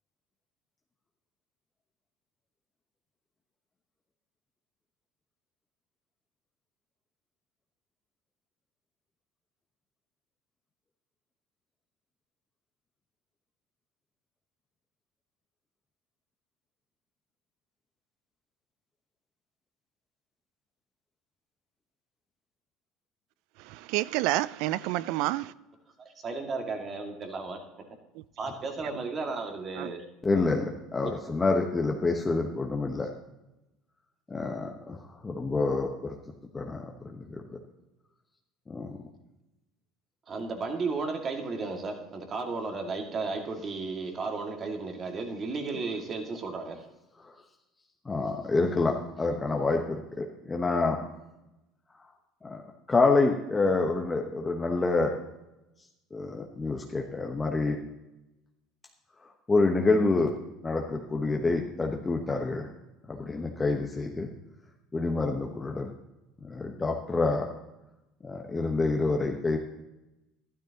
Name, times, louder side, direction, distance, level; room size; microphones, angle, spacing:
voice 1, 23.6-25.5 29.8-29.9, right 16 dB, 70° right, 0.4 m, -29 dB
voice 2, 26.0-27.6 28.4-30.1 31.0-31.1 40.3-46.8, right 4 dB, 40° right, 2.2 m, -34 dB
voice 3, 30.2-33.1 34.3-35.0 35.2-36.1 36.5-36.9 37.2-37.4 38.7-38.9 48.1-51.0 52.4-52.6 52.9-55.1 56.1-57.8 59.5-60.3 60.6-62.7 63.1-64.3 64.9-65.9 66.4-67.5 68.2-69.6, left 3 dB, 20° left, 1.1 m, -27 dB
12.5 x 12.0 x 2.9 m
hypercardioid pair, 75°, 0 cm